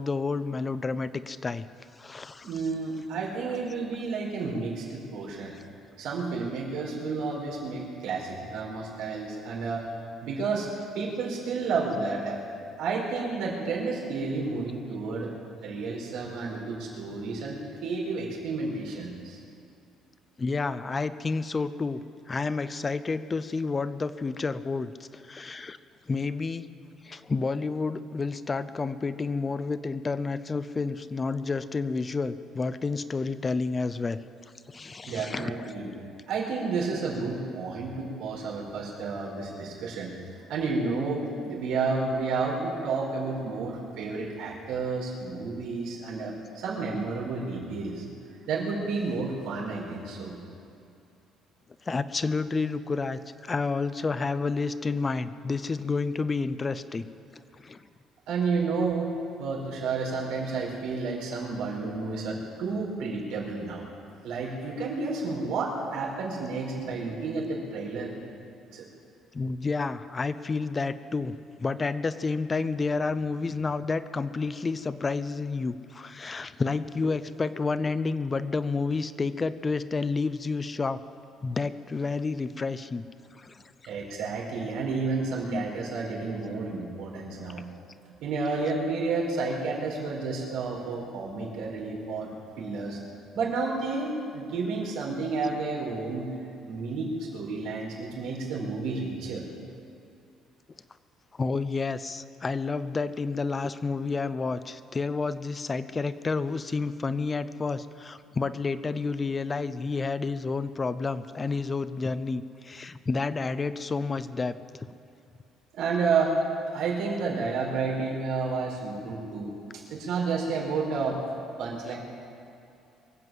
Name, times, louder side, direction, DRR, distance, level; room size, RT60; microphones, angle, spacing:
voice 1, 0.0-1.7 2.0-2.5 20.4-25.8 26.1-26.7 27.0-34.2 34.7-35.5 51.8-57.1 57.6-57.8 69.3-81.0 81.4-83.0 83.3-83.6 85.5-85.7 101.3-114.9, left 4 dB, 20° left, 14 dB, 0.5 m, -30 dB
voice 2, 2.4-5.5 6.0-9.9 10.2-10.7 10.9-12.4 12.8-15.3 15.6-19.4 35.1-35.9 36.3-40.1 40.5-48.1 48.5-50.4 58.3-59.1 59.4-63.8 64.2-68.1 68.7-68.9 83.9-87.6 88.2-92.3 92.6-93.0 93.3-96.3 96.7-99.4 115.7-116.4 116.7-121.2 121.6-122.0, right 4 dB, 85° right, -3 dB, 4.4 m, -31 dB
23.5 x 8.0 x 7.6 m, 2.7 s
cardioid pair, 155°, 0 cm